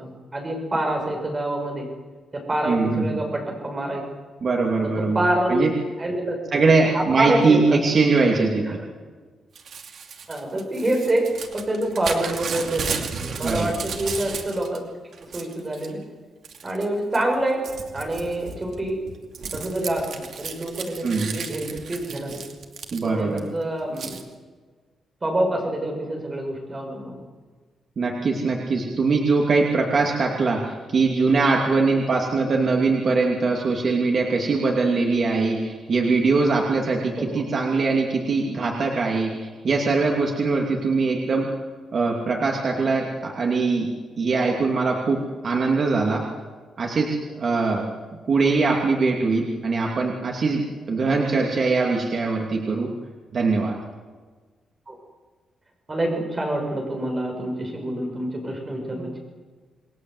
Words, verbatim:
आधी एक पार असायचं गावामध्ये. त्या पारावरती सगळे हं. गप्पा-टप्पा मारायचो. बरोबर, मग तो बरोबर. पार म्हणजे आहे ना सगळे हा पारच माहिती आहे ना. एक्सचेंज व्हायच्या तिथं. हां, तर ती हेच आहे. पण त्याचं फॉर्मॅट बदललेलं आहे. मला बरोबर. वाटतं की जास्त लोकांसाठी सोयीचं झालेलं आहे आणि म्हणजे चांगलं आहे आणि शेवटी तसं जरी असलं तरी लोकं त्याच्यातून जे हं. घ्यायचं तेच घेणार आहेत. मग बरोबर. त्यांचा स्वभाव कसा आहे त्याच्यावरती त्या सगळ्या गोष्टी अवलंबून आहेत. नक्कीच, नक्कीच. तुम्ही जो काही प्रकाश टाकला, की जुन्या आठवणींपासनं तर नवीनपर्यंत सोशल मीडिया कशी बदललेली आहे. हे व्हिडिओज आपल्यासाठी किती चांगले आणि किती घातक आहे. या सर्व गोष्टींवरती तुम्ही एकदम अ, प्रकाश टाकला आ आणि हे ऐकून मला खूप आनंद झाला. असेच अ, पुढेही आपली भेट होईल आणि आपण अशीच गहन चर्चा या विषयावरती करू. धन्यवाद. हो. मलाही खूप छान वाटलं तुम्हाला तुमच्याशी बोलून, तुमचे प्रश्न विचारण्याची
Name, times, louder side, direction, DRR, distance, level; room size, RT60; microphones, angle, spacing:
voice 1, 0.0-1.9 2.3-4.0 5.1-5.7 6.0-7.8 8.6-8.9 10.3-14.8 15.3-16.0 16.6-17.6 17.9-19.0 19.5-22.4 23.0-24.2 25.2-27.2 37.2-37.5 54.9-55.0 55.9-59.2, right 1 dB, 20° right, 1 dB, 6.7 m, -26 dB
voice 2, 2.7-3.1 4.4-5.2 5.5-5.7 6.5-8.8 13.4-13.7 21.0-21.3 22.9-23.5 28.0-41.5 41.9-43.9 44.2-46.3 46.8-47.9 48.3-52.9 53.3-53.8, right 3 dB, 40° right, 0 dB, 2.7 m, -22 dB
Crumpling crinkling / Tearing, 9.5-14.8 15.1-15.9 16.4-16.8 17.1-23.4 24.0-24.2, right 6 dB, 55° right, 2.7 m, -34 dB
28.5 x 20.5 x 8.0 m, 1.4 s
wide cardioid pair, 165°, 0 cm